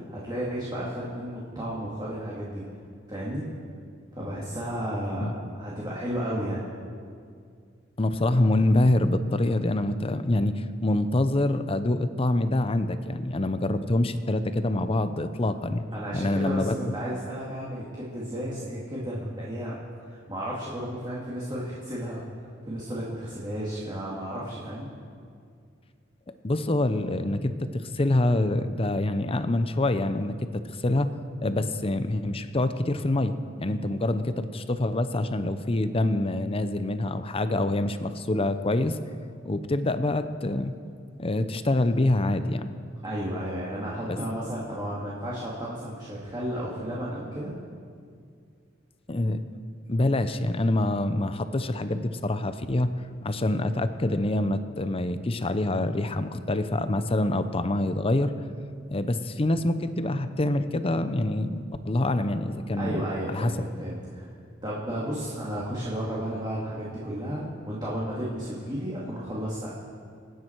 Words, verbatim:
هتلاقي العيش بقى خد منه الطعم وخد الحاجات دي، فاهمني؟ فبحسها هتبقى حلوة أوي يعني. انا بصراحة منبهر بالطريقة دي، انا مت... يعني منتظر ادوق الطعم ده عندك، يعني انا ما جربتهمش التلاتة كده مع بعض اطلاقا يعني. أنا يعني عشان انا كده لما بس كنت باكل عايز أسألك أعمل الكبدة إزاي، بس هي الكبدة المبدئية معرفش برضه، فاهم؟ في ناس تقولك تغسلها، في ناس تقولك ما تغسلهاش، فمعرفش، فاهم؟ بص، هو ال- انك انت تغسلها ده يعني امن شويه، يعني انك انت تغسلها، بس هي مش بتقعد كتير في الميه، يعني انت مجرد انك انت بتشطفها بس عشان لو في دم نازل منها او حاجه، او هي مش مغسوله كويس، وبتبدا بقى ت- تشتغل بيها عادي يعني. أيوه أيوه، يعني أنا بس أحطها مثلا، طب ما ينفعش أحطها مثلا في شوية خل أو في لبن أو كده؟ آه، بلاش يعني، انا ما ما حطيتش الحاجات دي بصراحه فيها، عشان اتاكد ان هي ما ت- ما يجيش عليها ريحه مختلفه مثلا او طعمها يتغير. آه، بس في ناس ممكن تبقى هتعمل كده يعني، الله اعلم يعني اذا كان أيوه أيوه، على حسب. فهمتك فهمتك. طب بص، أنا هخش أجرب أنا بقى الحاجات دي كلها، وأنت عقبال ما تلبس وتجيلي أكون خلصت أنا.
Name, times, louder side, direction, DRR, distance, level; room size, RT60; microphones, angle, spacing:
voice 1, 0.0-2.6 3.1-3.5 4.1-6.6 15.9-19.7 20.1-22.2 22.6-24.9 43.0-47.5 62.8-64.3 64.6-69.8, equal, 25° right, -7 dB, 2.3 m, -33 dB
voice 2, 8.0-15.8 16.1-16.7 26.4-31.1 31.4-39.0 39.4-40.7 41.2-42.7 44.1-44.2 49.1-49.4 49.9-52.9 53.2-58.3 58.9-63.0 63.3-63.5 63.8-63.9, left 1 dB, 30° left, 11 dB, 0.7 m, -26 dB
26.0 x 9.5 x 4.6 m, 2.2 s
head